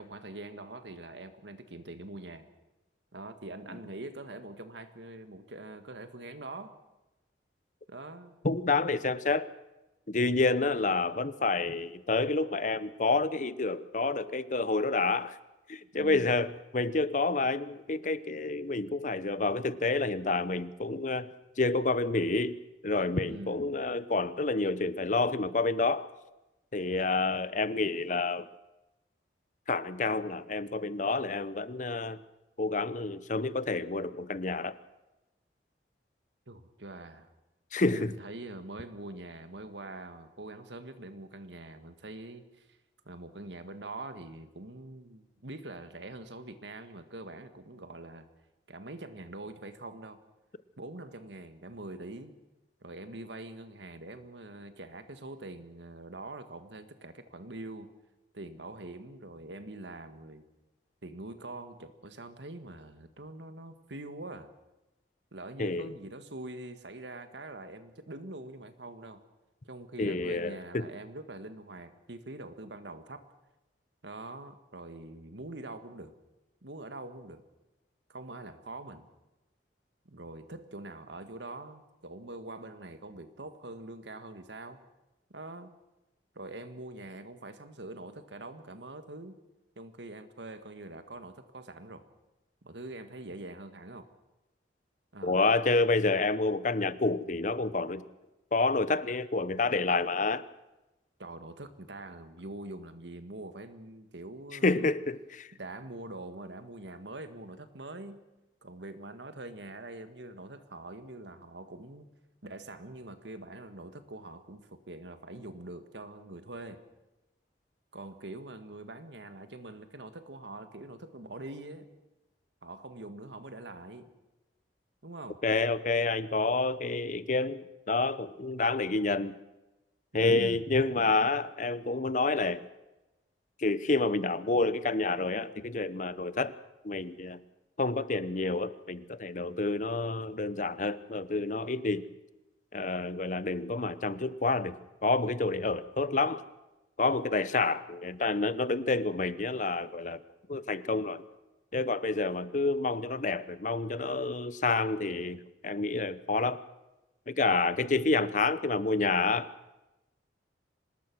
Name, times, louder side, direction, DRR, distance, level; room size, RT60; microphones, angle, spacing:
voice 1, 0.0-2.5 3.1-6.8 7.9-8.4 15.9-16.4 23.2-23.7 36.5-37.3 37.9-42.8 43.1-48.3 48.7-50.2 50.8-52.3 52.8-57.9 58.3-60.4 61.0-64.5 65.3-69.2 69.6-73.2 74.0-76.1 76.6-77.4 78.1-79.1 80.1-84.8 85.3-85.7 86.4-89.4 89.8-92.1 92.6-94.1 95.1-95.4 101.2-104.9 105.5-108.2 108.6-112.1 112.4-116.8 117.9-121.9 122.6-124.1 125.0-125.4 130.2-130.6, right 2 dB, 85° right, 9 dB, 1.8 m, -44 dB
voice 2, 8.4-9.5 10.1-15.4 15.7-16.5 16.7-21.3 21.6-22.6 22.8-26.1 26.7-28.5 29.7-32.2 32.6-34.8 37.7-38.1 65.6-65.9 70.0-70.9 95.2-98.0 98.5-100.4 104.6-105.5 125.4-129.3 130.1-132.6 133.6-136.5 136.8-137.4 137.8-142.0 142.7-144.7 145.0-146.4 147.0-150.2 150.5-151.2 151.7-156.6 157.3-159.5, left 3 dB, 45° left, 16 dB, 0.8 m, -29 dB
25.0 x 20.0 x 6.2 m, 1.0 s
head